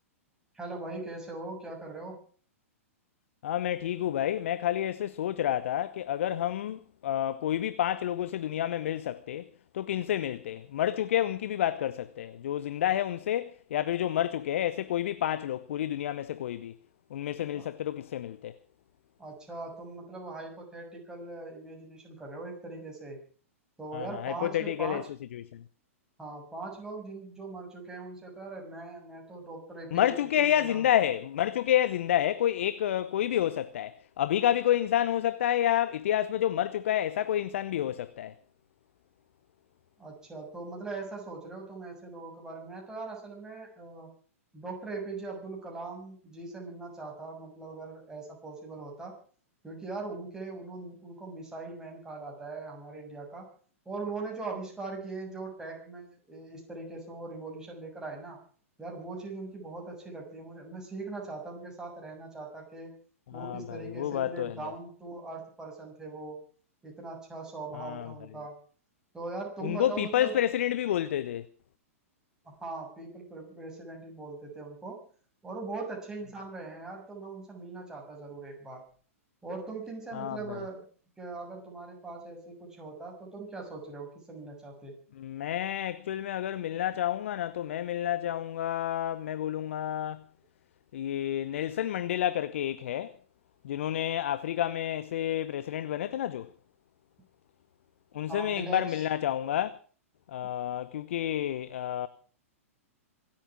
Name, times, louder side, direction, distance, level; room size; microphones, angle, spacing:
voice 1, 0.5-2.2 17.5-17.7 19.2-23.2 23.8-25.0 26.2-30.8 40.0-44.1 44.5-49.1 49.6-53.5 53.9-58.4 58.8-63.0 63.3-66.4 66.8-68.6 69.1-70.4 72.5-75.0 75.4-78.9 79.4-80.9 81.2-85.0 98.3-99.0 100.4-100.5, right 3 dB, 10° right, 7.0 m, -41 dB
voice 2, 3.4-9.5 9.7-16.7 17.1-18.5 23.9-25.0 25.3-25.6 29.9-38.3 63.3-64.6 67.7-68.1 69.6-71.5 80.1-80.6 85.2-90.2 90.9-93.1 93.6-96.5 98.1-99.8 100.3-102.1, left 11 dB, 60° left, 0.8 m, -29 dB
26.0 x 8.9 x 6.0 m
figure-of-eight pair, 110°, 8 cm